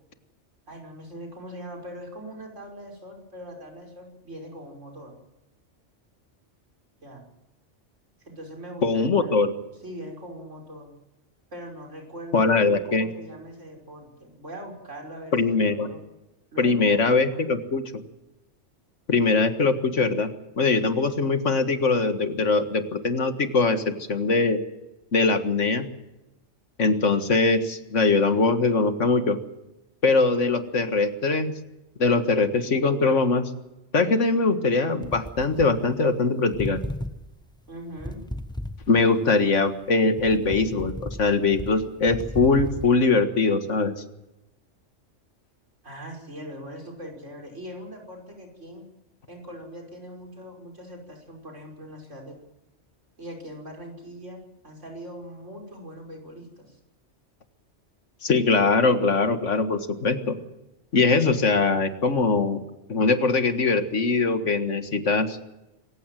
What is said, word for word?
Ay, no me sé cómo se llama, pero es como una tabla de surf, pero la tabla de surf viene con un motor. Ya. Entonces me Con un gustaría, motor. sí, viene con un motor, pero no recuerdo Bueno, la verdad cómo, es cómo que se llama ese deporte. Voy a buscarlo a ver si primera, luego, luego primera vez que lo escucho. Primera vez que lo escucho, ¿verdad? Bueno, yo tampoco soy muy fanático de, de- de los deportes náuticos, a excepción de, de la apnea. Entonces, o sea, yo tampoco es que conozca mucho. Pero de los terrestres, de los terrestres sí controlo más. ¿Sabes qué también me gustaría bastante, bastante, bastante practicar? Ujú. Me gustaría eh, el béisbol. O sea, el béisbol es full, full divertido, ¿sabes? Ah, sí, el béisbol es súper chévere. Y es un deporte que aquí en, en Colombia tiene mucho, mucha aceptación, por ejemplo, en la ciudad de... Y aquí en Barranquilla han salido muchos buenos beisbolistas. Sí, claro, claro, claro, por supuesto. Y es eso, o sea, es como es un deporte que es divertido, que necesitas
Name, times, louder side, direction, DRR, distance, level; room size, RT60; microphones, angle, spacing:
voice 1, 0.7-5.2 7.0-7.2 8.2-9.3 9.8-10.9 11.5-16.0 16.5-17.5 37.7-38.2 45.8-48.8 49.3-52.4 53.2-56.8, equal, 75° right, 1 dB, 6.0 m, -41 dB
voice 2, 8.8-9.5 12.3-13.1 15.3-15.9 16.6-18.0 19.1-20.3 20.6-24.6 25.1-25.9 26.8-29.4 30.0-31.5 32.0-33.5 33.9-36.8 38.9-43.9 58.2-60.4 60.9-62.6 62.9-65.4, left 3 dB, 75° left, 8 dB, 2.0 m, -22 dB
sound 1, 35.0-36.2 36.5-39.2 39.7-42.9, left 1 dB, 5° left, 1.0 m, -35 dB
26.0 x 15.5 x 7.6 m, 0.96 s
omnidirectional pair, 1.3 m